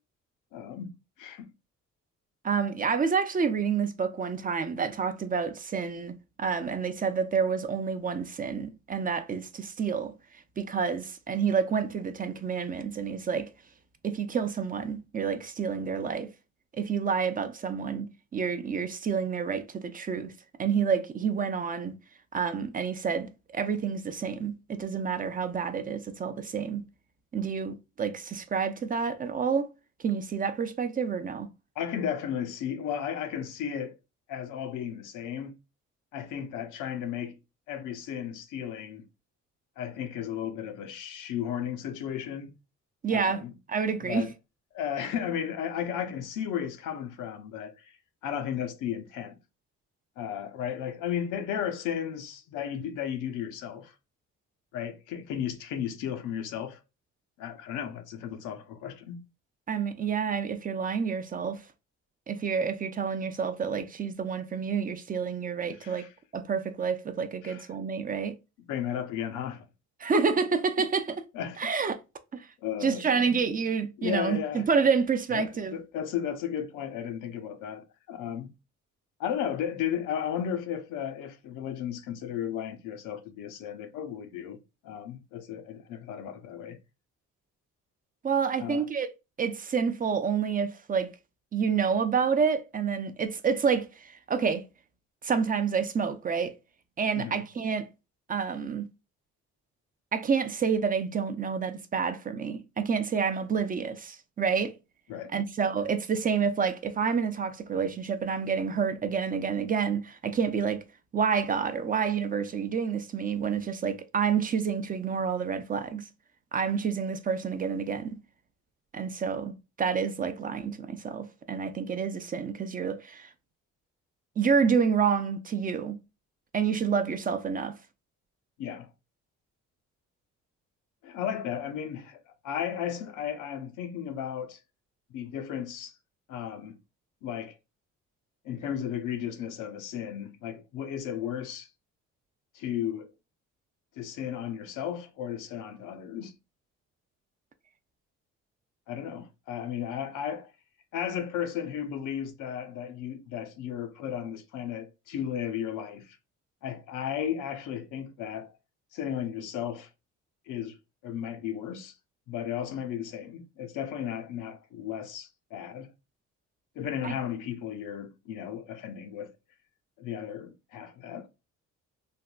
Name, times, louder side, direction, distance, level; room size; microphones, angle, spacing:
voice 1, 0.5-1.5 31.8-34.0 34.3-35.5 36.1-37.4 37.7-39.1 39.8-42.5 43.1-43.5 44.0-44.3 44.7-49.4 50.2-53.9 54.7-56.8 57.4-59.3 65.8-66.1 67.4-67.6 68.6-69.7 70.1-70.2 71.3-71.7 72.6-73.4 74.0-74.7 75.3-78.5 79.2-84.6 84.8-86.8 88.6-88.9 97.1-97.4 105.1-105.3 128.6-128.9 131.0-134.6 135.1-136.0 136.3-136.8 137.2-137.5 138.4-141.7 142.5-143.1 144.0-146.3 148.9-150.5 150.9-156.2 156.6-158.5 158.9-159.9 160.5-160.8 161.0-161.9 162.3-165.9 166.8-169.3 170.0-171.3, left 9 dB, 85° left, 0.6 m, -34 dB
voice 2, 2.4-6.1 6.4-10.1 10.6-13.5 14.0-16.3 16.7-20.3 20.6-21.9 22.3-26.8 27.3-29.7 30.0-31.5 43.0-43.4 43.7-44.3 59.7-61.6 62.3-66.1 66.3-68.4 70.0-71.2 71.6-72.0 72.3-72.5 72.8-75.8 88.2-89.1 89.4-91.1 91.5-94.6 95.2-96.5 97.0-97.9 98.3-98.9 100.1-104.7 105.3-110.8 111.1-116.0 116.5-118.2 118.9-123.3 124.4-126.0 126.5-127.7 167.0-167.1, right 6 dB, 30° right, 0.4 m, -28 dB
3.4 x 2.1 x 2.3 m
cardioid pair, 90°, 30 cm